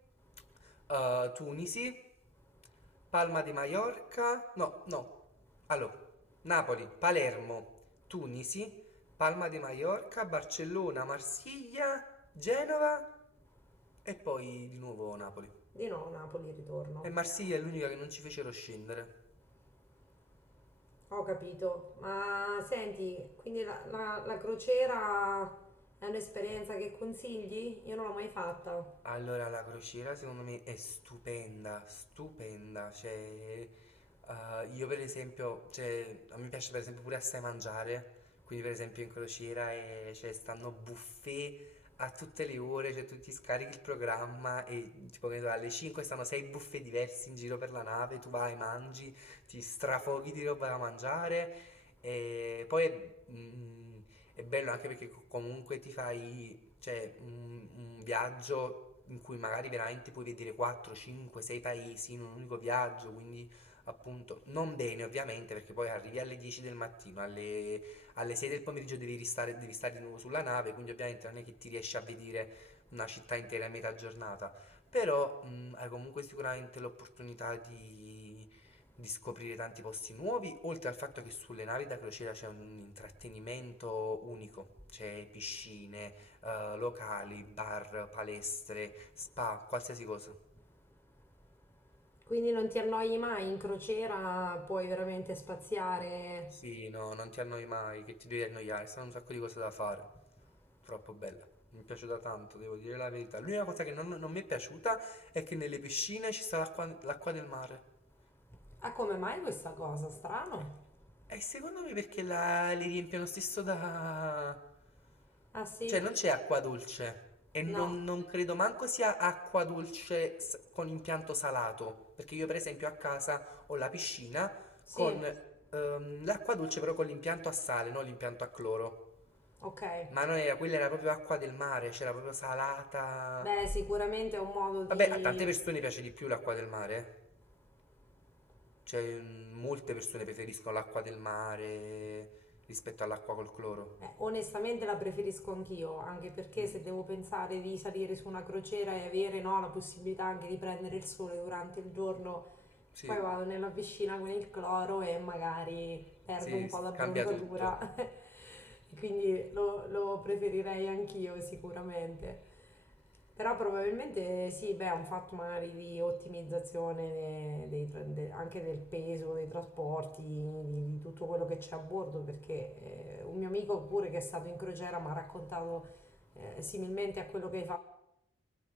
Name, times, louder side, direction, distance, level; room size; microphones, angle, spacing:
voice 1, 0.6-2.0 3.1-5.1 5.7-5.9 6.4-7.6 8.1-8.7 9.2-12.0 12.3-13.1 14.1-15.5 17.0-19.1 29.0-33.7 34.3-38.0 38.5-41.5 42.0-54.0 54.4-56.6 56.8-58.7 59.1-78.4 79.0-84.7 84.9-90.3 96.5-100.0 100.9-101.4 101.7-107.8 111.3-114.6 115.9-117.2 117.5-124.6 124.9-125.4 125.7-128.9 130.1-133.5 134.9-137.1 138.9-142.3 142.7-143.9 146.6-146.7 153.0-153.2 156.4-157.7, left 2 dB, 30° left, 1.6 m, -38 dB
voice 2, 15.7-17.1 21.1-25.6 26.0-28.9 92.3-96.6 108.8-110.8 115.5-116.0 117.7-118.0 124.9-125.2 129.6-130.1 133.4-135.4 144.0-152.5 153.1-162.8 163.4-175.9 176.4-177.8, left 1 dB, 10° left, 0.8 m, -37 dB
30.0 x 20.5 x 5.0 m
head